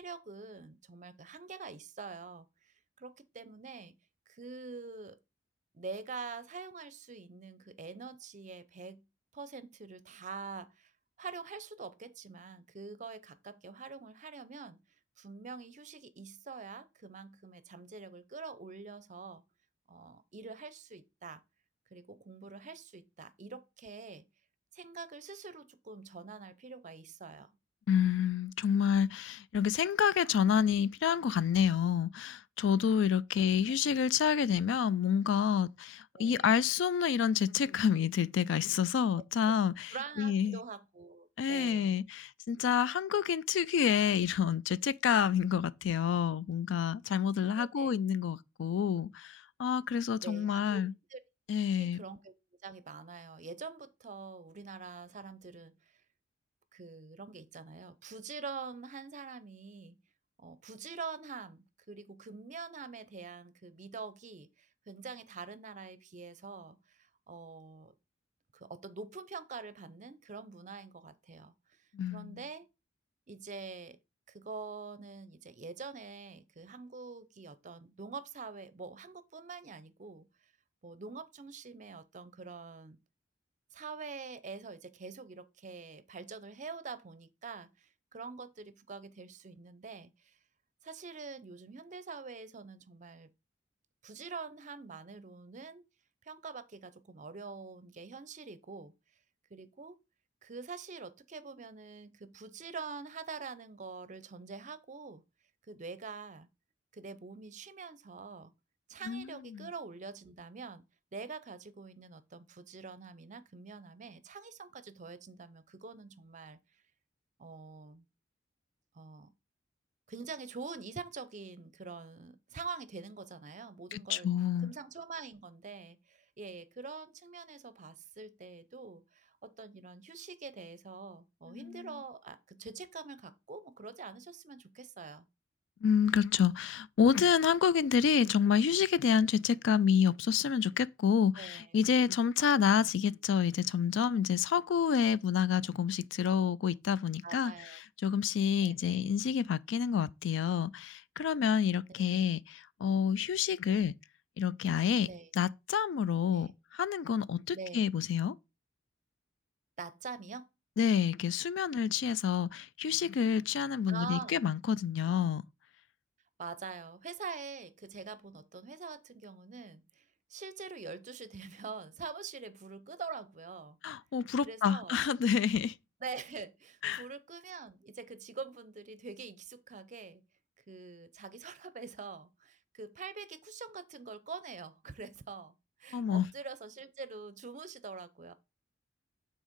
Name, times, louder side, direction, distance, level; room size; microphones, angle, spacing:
voice 1, 0.0-3.9 4.3-5.2 5.7-9.0 9.3-10.9 11.2-14.8 15.2-19.4 19.9-21.4 21.9-24.2 24.7-27.5 33.4-33.5 36.2-36.5 39.9-42.0 47.6-47.9 50.2-50.8 51.1-51.2 51.7-52.3 52.6-55.7 56.7-60.0 60.4-67.9 68.5-71.5 72.1-72.7 73.3-74.0 74.3-80.3 80.8-83.0 83.7-90.4 90.8-93.3 94.0-95.8 96.2-98.9 99.5-100.0 100.4-105.2 105.7-106.5 106.9-108.5 108.9-110.8 111.1-116.6 117.4-118.0 118.9-119.3 120.1-124.3 124.6-135.2 141.4-141.7 147.2-147.8 148.6-149.1 152.0-152.3 153.6-153.8 155.0-155.3 156.3-156.5 157.5-157.9 159.8-160.5 163.9-164.4 166.4-173.8 174.4-175.0 176.0-180.2 180.7-188.3, right 4 dB, 40° right, 0.5 m, -45 dB
voice 2, 27.9-40.6 41.4-50.9 51.5-52.0 71.9-72.4 109.1-109.3 109.5-109.7 123.9-124.7 131.5-131.8 135.8-147.5 148.0-153.9 154.4-155.1 155.4-156.5 156.8-158.3 160.8-165.4 173.8-175.7 176.8-177.0 185.9-186.3, left 8 dB, 75° left, 0.3 m, -28 dB
6.3 x 4.0 x 5.1 m
head